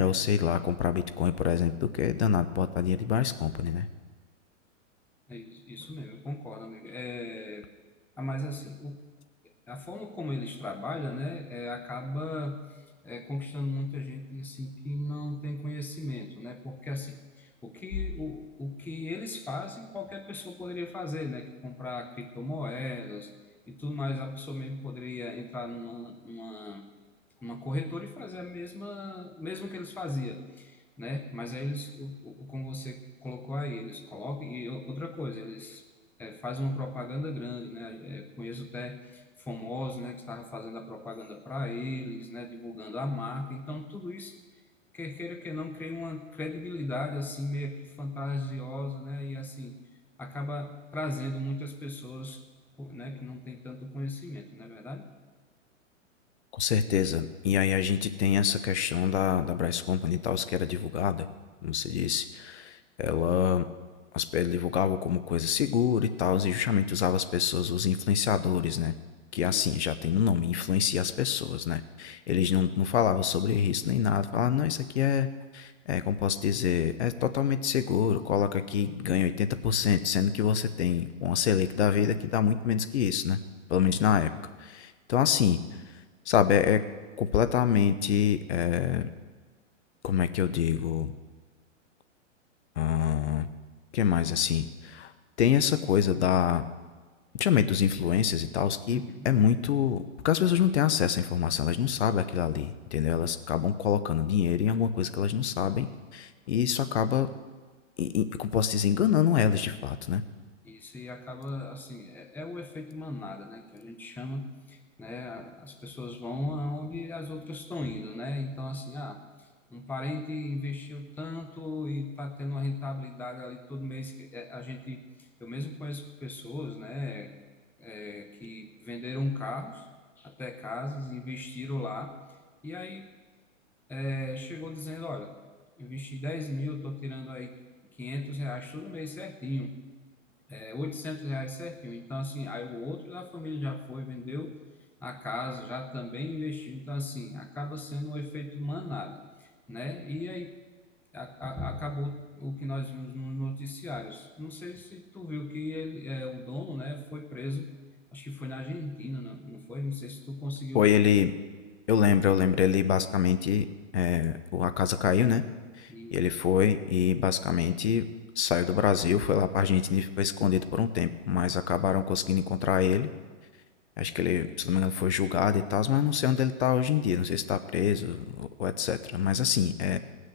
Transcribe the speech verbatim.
eu sei lá, comprar Bitcoin, por exemplo, do que danado botar dinheiro de Brás Company, né? É isso mesmo, eu concordo, amigo. É, mas assim, o, a forma como eles trabalham, né, é, acaba é, conquistando muita gente assim, que não tem conhecimento, né? Porque assim, o que, o, o que eles fazem, qualquer pessoa poderia fazer, né? Que comprar criptomoedas e tudo mais, a pessoa mesmo poderia entrar numa, numa, numa corretora e fazer a mesma, mesmo que eles faziam, né? Mas aí eles, como você colocou aí, eles colocam, e outra coisa, eles é, fazem uma propaganda grande, né? É, conheço até famosos, né, que estavam fazendo a propaganda para eles, né, divulgando a marca, então tudo isso, quer queira que não, cria uma credibilidade assim meio que fantasiosa, né, e assim acaba trazendo muitas pessoas, né, que não tem tanto conhecimento, não é verdade? Com certeza. E aí a gente tem essa questão da, da Brás Company e tal, que era divulgada, como você disse, ela as pessoas divulgavam como coisa segura e tal, e justamente usava as pessoas, os influenciadores, né, que assim, já tem no nome, influencia as pessoas, né, eles não, não falavam sobre risco nem nada, falavam, não, isso aqui é, é, como posso dizer, é totalmente seguro, coloca aqui, ganha oitenta por cento, sendo que você tem uma Selic da vida que dá muito menos que isso, né, pelo menos na época. Então assim, sabe, é, é completamente, é, como é que eu digo, hum, que mais assim, tem essa coisa da, chamei dos influencers e tal, que é muito, porque as pessoas não têm acesso à informação, elas não sabem aquilo ali, entendeu? Elas acabam colocando dinheiro em alguma coisa que elas não sabem, e isso acaba, como posso dizer, enganando elas de fato, né? Isso, e acaba, assim, é, é o efeito manada, né, que a gente chama, né, as pessoas vão aonde as outras estão indo, né, então assim, ah, um parente investiu tanto e está tendo uma rentabilidade ali todo mês, a gente, eu mesmo conheço pessoas, né, é, que venderam carros até casas, investiram lá, e aí é, chegou dizendo, olha, investi dez mil, estou tirando aí quinhentos reais todo mês certinho, é, oitocentos reais certinho, então assim, aí o outro da família já foi, vendeu a casa, já também investiu, então assim, acaba sendo um efeito manada, né, e aí a, a, acabou o que nós vimos nos noticiários. Não sei se tu viu que ele, é, o dono, né, foi preso, acho que foi na Argentina, não, não foi? Não sei se tu conseguiu... Foi ele, eu lembro, eu lembro, ele basicamente, é, a casa caiu, né, e ele foi e basicamente saiu do Brasil, foi lá para a Argentina e ficou escondido por um tempo, mas acabaram conseguindo encontrar ele. Acho que ele, se não me engano, foi julgado e tal, mas não sei onde ele está hoje em dia, não sei se está preso ou etcétera. Mas assim, é,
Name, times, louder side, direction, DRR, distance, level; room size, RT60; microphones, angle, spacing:
voice 1, 0.0-3.9 56.5-61.3 61.6-63.7 64.1-68.9 69.3-75.3 75.5-83.4 83.7-84.3 84.6-85.6 86.3-86.8 87.2-89.1 90.0-91.1 92.8-93.5 93.9-95.1 95.4-96.6 97.3-107.3 108.0-110.2 160.7-161.3 161.9-163.7 163.9-165.4 165.8-168.0 168.4-173.1 174.0-180.0, left 9 dB, 60° left, 12 dB, 0.9 m, -26 dB
voice 2, 5.3-7.7 8.2-9.0 9.4-23.3 23.7-26.8 27.4-35.8 36.2-44.4 44.9-49.8 50.2-52.4 52.8-55.1 69.4-70.0 98.9-99.3 110.6-127.3 127.8-129.9 130.2-132.1 132.6-133.1 133.9-135.3 135.8-137.5 138.0-139.7 140.5-144.6 145.0-150.5 151.1-157.7 158.1-160.9 165.9-166.2, left 2 dB, 5° left, 5 dB, 0.8 m, -37 dB
18.0 x 6.4 x 7.7 m, 1.4 s
hypercardioid pair, 120°, 39 cm